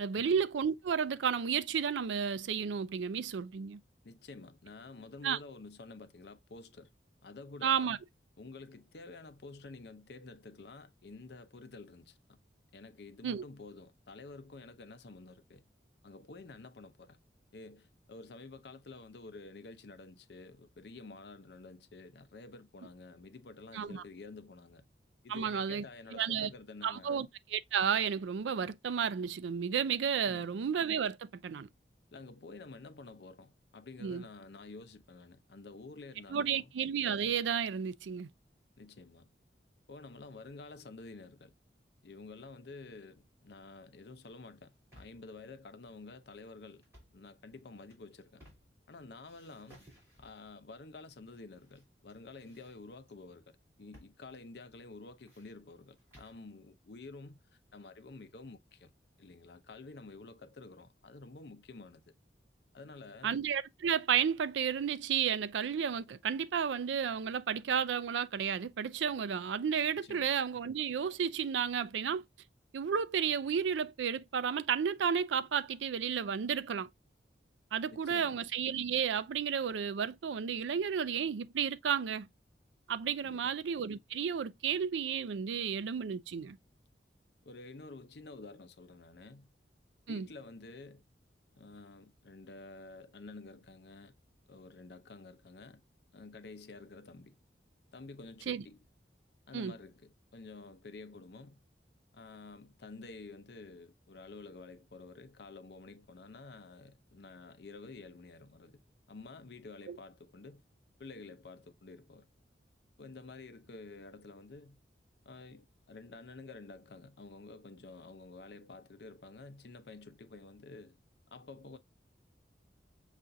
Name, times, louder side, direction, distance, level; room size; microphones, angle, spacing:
voice 1, 0.0-3.8 5.2-5.4 7.6-8.0 13.2-13.4 23.7-24.0 25.3-25.8 26.1-26.5 26.8-31.7 34.0-34.2 36.3-38.3 63.2-72.2 72.7-76.9 77.7-82.3 82.9-86.6 90.1-90.3 98.5-98.6 99.5-99.7 109.9-110.0, right 7 dB, 85° right, 0.4 m, -32 dB
voice 2, 4.0-6.9 7.2-8.0 8.4-12.4 12.7-15.6 16.0-17.2 17.5-24.8 25.2-27.3 30.2-30.5 32.1-36.7 38.8-39.3 39.9-41.5 42.0-46.8 47.1-48.4 48.9-49.8 50.2-58.9 59.2-62.1 62.7-63.4 70.0-70.3 77.9-78.4 83.2-83.5 87.4-89.5 90.1-91.0 91.6-94.1 94.5-95.8 96.1-97.4 97.9-98.8 99.5-101.6 102.1-108.8 109.1-110.6 111.0-112.3 113.0-114.8 115.3-121.0 121.3-121.8, left 3 dB, 65° left, 0.6 m, -50 dB
sound 1, 44.5-45.3 46.8-47.2 47.7-48.9 49.2-50.5 51.2-51.8 52.1-53.1 53.9-54.2 54.4-54.5 55.0-56.4, equal, 15° right, 3.2 m, -61 dB
6.7 x 2.5 x 2.5 m
head